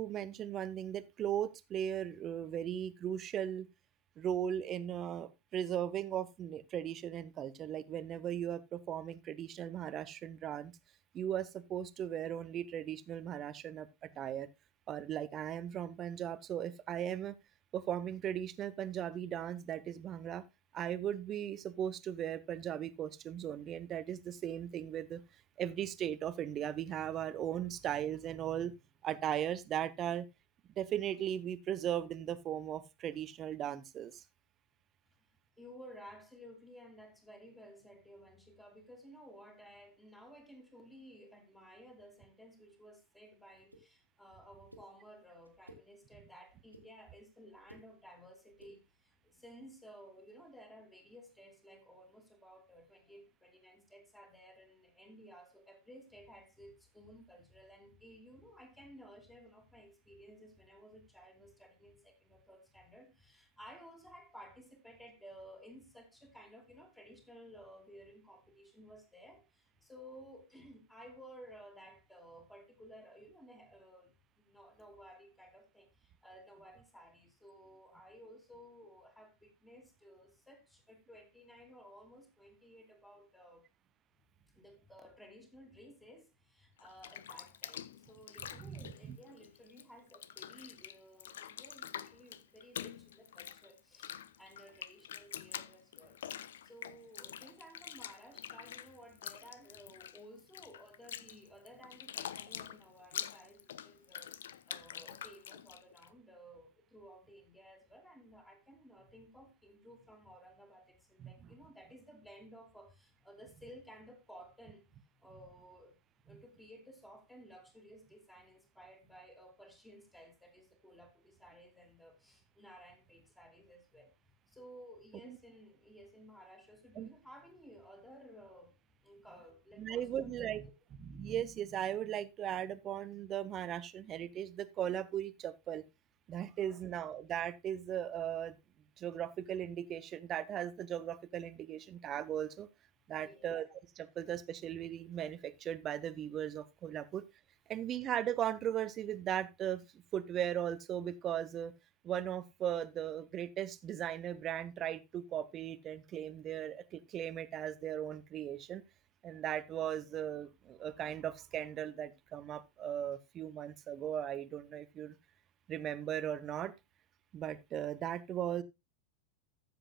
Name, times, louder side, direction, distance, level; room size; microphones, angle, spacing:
voice 1, 0.0-3.7 4.2-10.7 11.1-14.5 14.9-17.3 17.7-20.4 20.7-25.2 25.6-28.7 29.0-30.3 30.8-34.2 88.6-89.2 111.2-111.3 125.3-125.4 127.0-127.1 129.8-130.6 131.0-135.8 136.3-138.6 139.0-142.7 143.1-143.7 144.0-147.2 147.7-151.7 152.0-158.8 159.2-165.2 165.7-166.7 167.3-168.6, right 10 dB, 30° right, 0.7 m, -37 dB
voice 2, 35.6-83.7 84.5-96.2 96.6-104.4 104.7-114.9 115.2-116.0 116.3-124.1 124.5-128.7 129.0-130.7 136.7-136.8 143.1-143.5, equal, 5° left, 2.8 m, -56 dB
sound 1, 43.7-43.8 44.7-44.8 45.5-45.8 46.5-46.9 47.5-47.8 48.5-48.7, equal, 85° right, 1.9 m, -54 dB
Bathtub (filling or washing), 86.8-89.8 90.1-106.1, left 10 dB, 60° left, 0.5 m, -46 dB
15.0 x 7.8 x 2.3 m
figure-of-eight pair, 90°, 0 cm